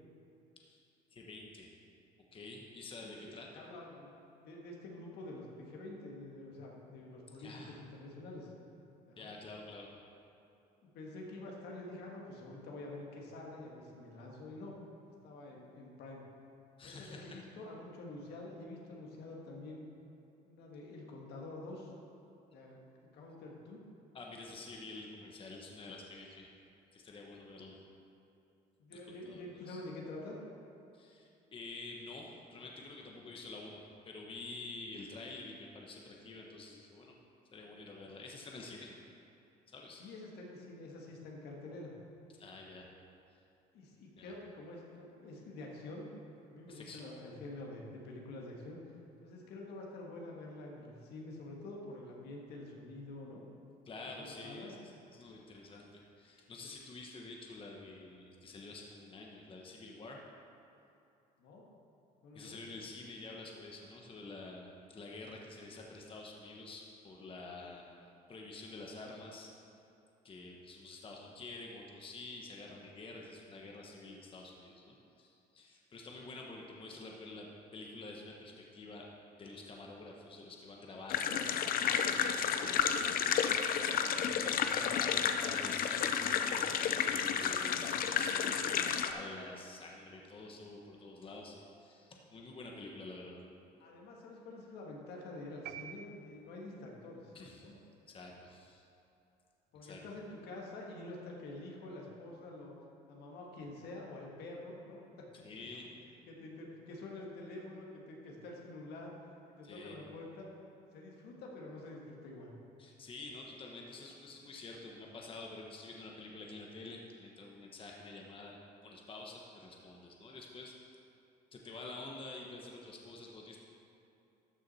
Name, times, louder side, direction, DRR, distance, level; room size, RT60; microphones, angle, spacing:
voice 1, 1.1-1.7 2.3-3.5 7.4-7.8 9.2-9.9 16.8-17.4 24.1-26.5 26.9-27.8 28.9-29.4 29.7-29.8 30.9-37.1 37.5-38.9 39.7-40.0 42.4-42.9 44.2-44.3 46.7-47.1 53.9-54.7 55.1-60.2 62.3-67.8 68.3-69.5 70.2-79.1 79.4-83.8 84.1-93.4 97.3-97.7 98.1-98.9 99.8-100.0 105.4-105.9 109.6-110.0 112.8-118.6 118.8-121.0 121.5-123.6, left 3 dB, 30° left, -1 dB, 1.1 m, -49 dB
voice 2, 3.0-4.1 4.4-8.5 9.1-9.3 10.8-14.7 15.2-16.2 16.8-19.8 20.4-21.9 22.5-22.9 23.1-23.8 28.8-30.4 40.0-41.9 43.7-46.2 46.5-48.8 49.2-53.4 54.0-54.7 61.4-61.6 62.2-62.6 93.8-97.3 97.6-97.8 99.7-102.7 103.1-105.3 106.3-109.1 109.5-110.5 110.9-112.5, left 2 dB, 75° left, -1 dB, 1.7 m, -47 dB
sound 1, 81.1-89.1, left 8 dB, 60° left, 0.6 m, -31 dB
sound 2, 95.7-96.9, right 9 dB, 65° right, 0.5 m, -48 dB
13.0 x 6.2 x 4.2 m, 2.7 s
cardioid pair, 110°, 17 cm